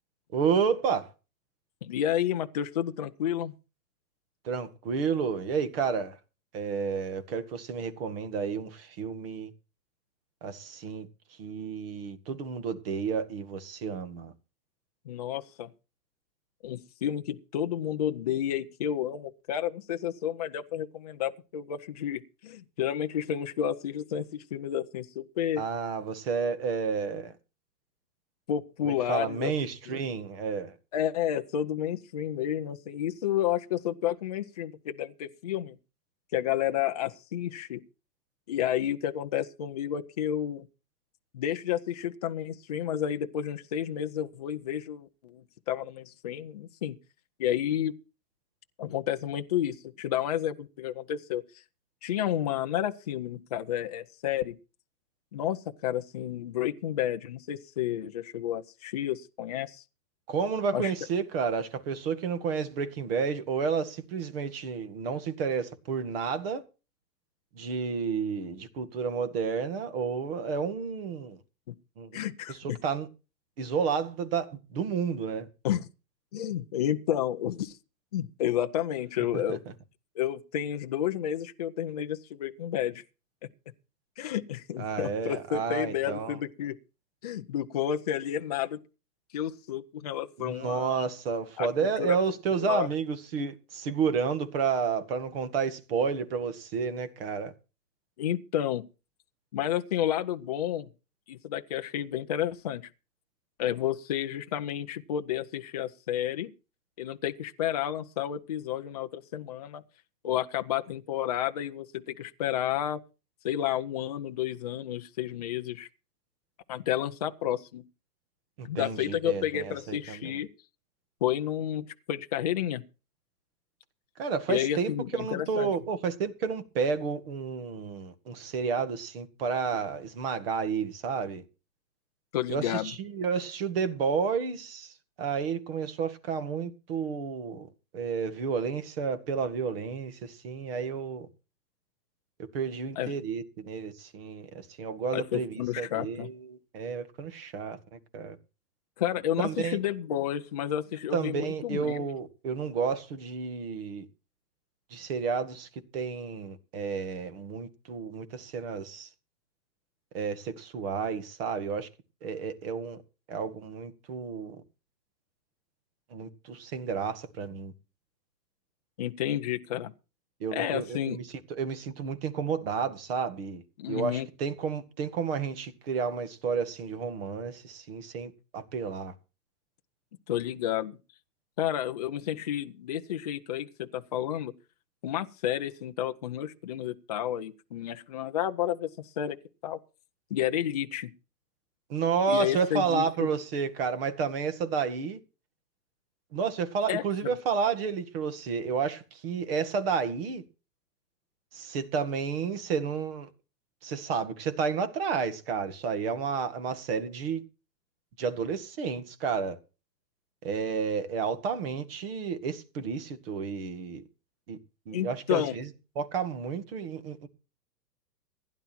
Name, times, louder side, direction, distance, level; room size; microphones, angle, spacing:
voice 1, 0.3-1.1 4.4-6.2 6.5-9.5 10.4-11.1 11.4-14.3 25.6-27.3 28.8-30.8 60.3-66.6 67.5-71.4 72.0-72.2 72.5-73.1 73.6-75.5 79.3-79.7 84.8-86.4 90.4-97.5 118.6-120.4 124.2-131.4 132.5-137.7 137.9-141.3 142.5-148.4 149.4-149.8 151.1-154.1 154.9-159.1 160.1-161.9 162.2-163.0 163.3-164.6 166.1-167.7 170.4-179.1 191.9-195.2 196.3-200.4 201.5-203.3 203.8-207.4 208.2-209.6 210.4-214.0 214.5-214.6 214.9-215.7 216.0-217.3, right 6 dB, 35° right, 1.9 m, -31 dB
voice 2, 1.8-3.5 15.1-15.7 16.6-25.6 28.5-29.5 29.9-30.0 30.9-35.8 36.3-37.8 38.5-40.7 41.3-47.0 47.4-48.0 48.8-51.4 52.0-54.5 55.3-59.8 60.7-60.9 71.7-71.8 72.1-72.5 75.6-75.9 76.3-77.7 78.1-79.6 80.2-83.0 84.2-86.8 87.2-88.8 89.3-91.0 91.6-92.2 92.6-92.9 98.2-98.8 99.5-100.9 101.3-102.8 103.6-106.5 107.0-109.8 110.2-113.0 113.4-115.9 116.7-117.8 118.6-120.5 121.2-122.8 124.5-125.7 132.3-132.9 143.0-143.1 145.1-146.3 149.0-152.1 169.0-169.9 170.5-171.2 173.8-174.3 180.3-181.0 181.6-184.5 185.0-189.4 189.6-189.8 190.3-191.1 192.3-193.3 196.9-197.3 214.9-215.6, left 11 dB, 25° left, 0.7 m, -31 dB
15.5 x 11.0 x 4.4 m
hypercardioid pair, 165°, 50 cm